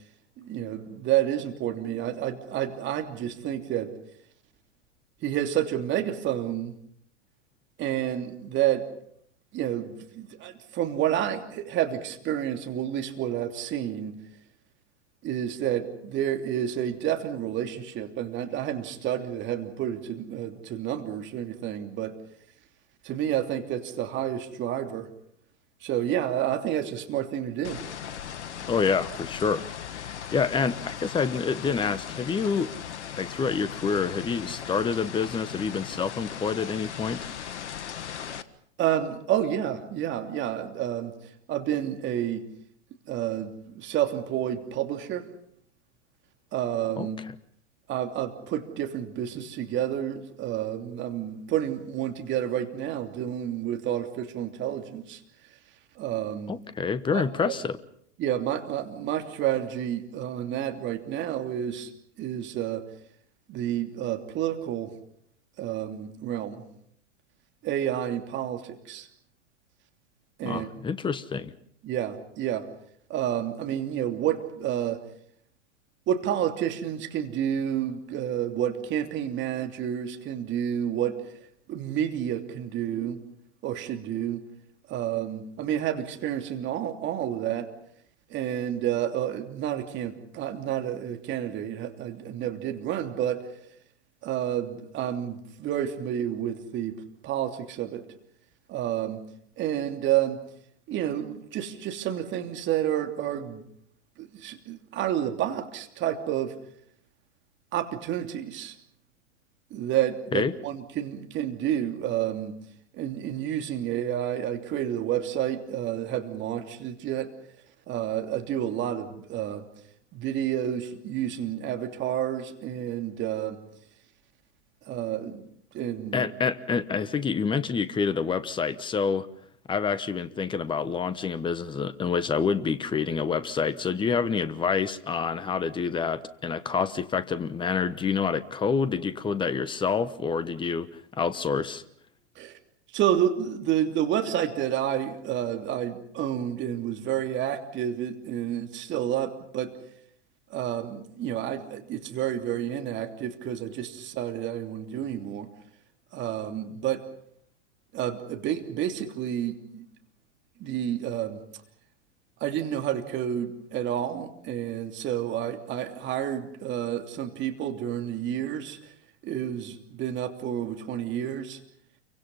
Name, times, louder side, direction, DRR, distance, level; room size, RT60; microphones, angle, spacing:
voice 1, 0.4-3.9 5.2-6.7 7.8-8.9 9.5-14.1 15.2-22.2 23.0-25.1 25.8-27.8 38.3-38.4 38.8-41.1 41.5-42.5 43.1-45.3 46.5-47.2 47.9-55.2 56.0-56.6 57.1-57.6 58.2-61.9 62.2-62.9 63.5-64.9 65.6-66.6 67.6-69.1 70.4-70.7 71.8-72.7 73.1-75.0 76.1-81.2 81.7-83.2 83.6-84.4 84.9-87.7 88.3-93.5 94.2-98.0 98.7-99.2 99.6-100.4 100.9-103.6 104.2-106.5 107.7-108.7 109.7-112.5 112.9-117.3 117.9-119.6 120.1-123.6 124.9-125.4 125.7-126.3 142.4-142.5 142.9-149.7 150.5-155.5 156.1-157.1 157.9-159.8 160.6-161.4 162.4-168.9 169.2-171.6, right 11 dB, 30° right, 5 dB, 3.0 m, -29 dB
sound 1, 27.6-38.4, left 8 dB, 70° left, 1.6 m, -38 dB
voice 2, 28.7-29.7 30.0-32.7 33.2-37.2 47.0-47.1 56.5-57.8 70.4-71.5 110.3-110.5 126.1-129.3 129.7-140.9 141.1-141.8, left 5 dB, 15° left, 15 dB, 1.1 m, -27 dB
29.0 x 24.0 x 5.6 m, 0.67 s
hypercardioid pair, 110°, 35 cm